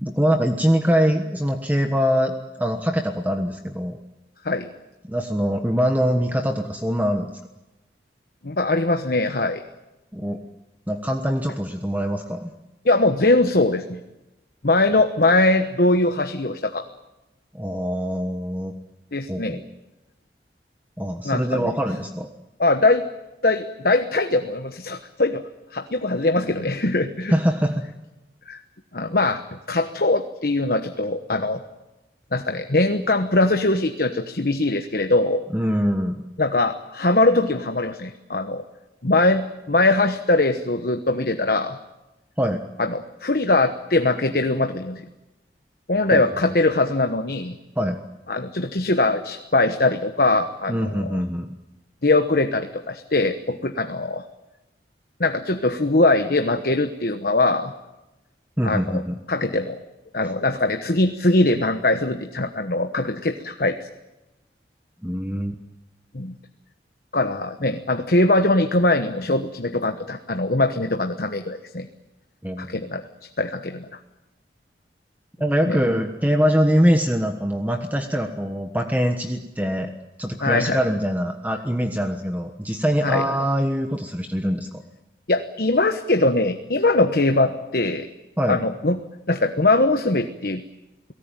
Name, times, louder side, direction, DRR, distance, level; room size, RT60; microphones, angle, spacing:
voice 1, 0.0-4.0 5.1-7.3 10.1-10.4 10.9-12.5 17.5-18.7 19.3-19.7 21.0-22.3 27.3-27.9 35.5-36.2 42.4-42.6 46.1-46.2 47.7-48.0 50.7-51.5 58.6-59.2 65.0-65.6 72.4-72.8 75.4-79.9 80.2-84.8 88.4-88.6, equal, 10° right, 4 dB, 1.3 m, -23 dB
voice 2, 8.4-9.6 12.8-14.0 14.6-16.8 19.1-19.6 21.2-21.7 22.6-23.1 23.4-25.4 25.7-27.3 28.5-28.6 28.9-29.4 29.7-31.6 32.3-35.4 36.4-38.6 39.0-41.8 42.8-45.0 45.9-47.6 48.3-51.1 52.0-54.2 55.2-57.7 58.6-59.0 59.3-59.8 60.1-63.9 66.1-66.3 67.1-71.9 72.6-73.0 73.4-73.9 75.7-75.8 80.4-80.8 83.0-83.2 85.3-88.1 88.5-89.0 89.3-90.6, left 2 dB, 55° left, 7 dB, 1.2 m, -21 dB
29.5 x 18.5 x 9.1 m, 1.0 s
head